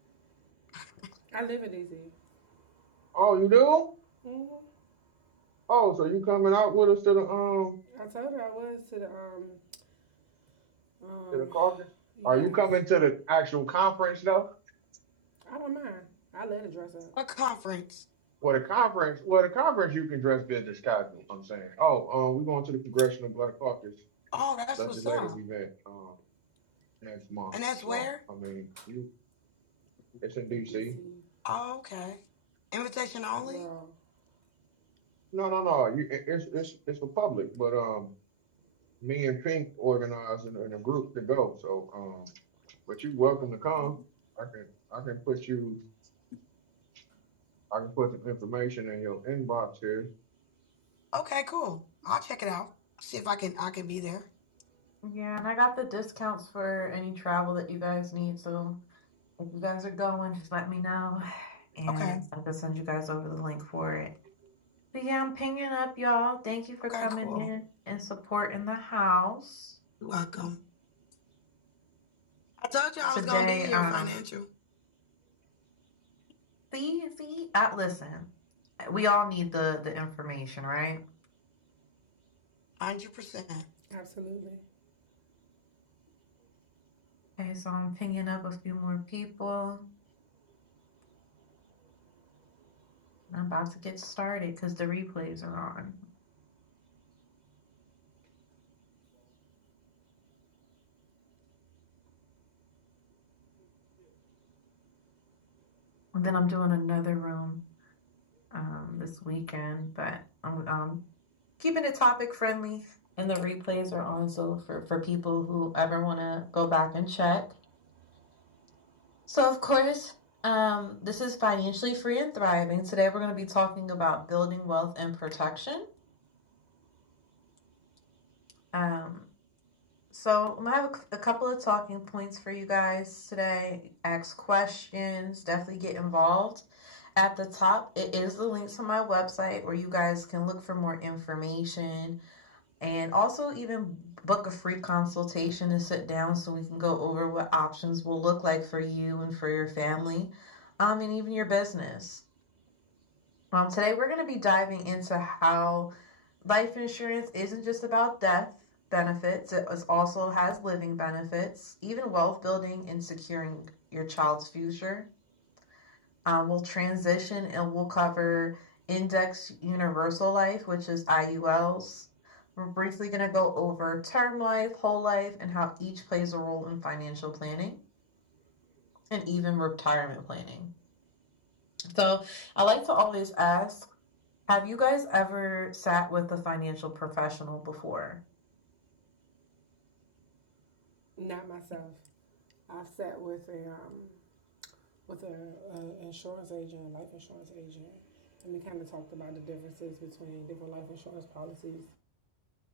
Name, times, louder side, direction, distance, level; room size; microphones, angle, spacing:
voice 1, 0.1-3.2 4.2-4.9 5.2-5.5 7.9-10.0 10.6-10.7 11.0-11.7 12.2-12.6 15.4-17.2 28.4-28.9 30.5-31.2 33.4-34.0 42.6-42.7 47.1-47.2 51.0-51.1 54.6-55.0 59.1-59.2 59.5-59.6 64.8-64.9 71.3-71.4 76.1-76.2 77.5-77.6 83.9-84.7 86.4-86.5 90.5-93.5 96.9-97.3 98.2-98.4 98.7-98.8 99.1-99.4 102.1-102.2 103.1-103.2 103.5-103.7 104.0-105.1 105.5-106.2 107.8-108.4 108.9-109.0 117.9-119.4 126.7-128.5 152.7-152.8 153.4-153.5 178.3-178.9 191.2-192.0 192.7-194.2 194.6-194.7 195.1-202.0, right 5 dB, 50° right, 0.6 m, -44 dB
voice 2, 3.1-3.9 5.7-7.7 11.3-11.8 12.2-14.5 18.4-23.9 24.8-26.2 27.0-27.5 27.9-29.1 30.2-31.0 35.3-38.1 39.0-42.3 42.9-44.0 44.4-44.7 44.9-45.8 47.7-50.1, right 7 dB, 80° right, 1.0 m, -28 dB
voice 3, 17.2-18.0 24.3-25.4 27.5-28.2 31.4-32.2 32.7-33.6 43.8-43.9 51.1-52.7 53.0-54.2 61.9-62.2 66.9-67.5 70.0-70.6 72.7-74.4 82.8-83.6, left 8 dB, 75° left, 0.9 m, -33 dB
voice 4, 55.0-58.8 59.5-64.1 64.9-69.8 70.4-70.5 73.1-74.1 76.7-78.2 78.8-81.0 87.4-89.8 93.3-95.9 106.1-107.6 108.5-110.2 110.4-111.0 111.6-112.8 113.2-117.4 119.3-120.1 120.4-125.9 128.7-129.2 130.1-142.4 142.8-144.0 144.2-152.2 153.5-156.0 156.4-158.5 158.9-163.6 163.9-165.0 166.2-177.7 179.1-180.7 181.8-183.8 184.5-188.2, left 3 dB, 35° left, 1.1 m, -30 dB
9.7 x 4.4 x 2.7 m
omnidirectional pair, 1.2 m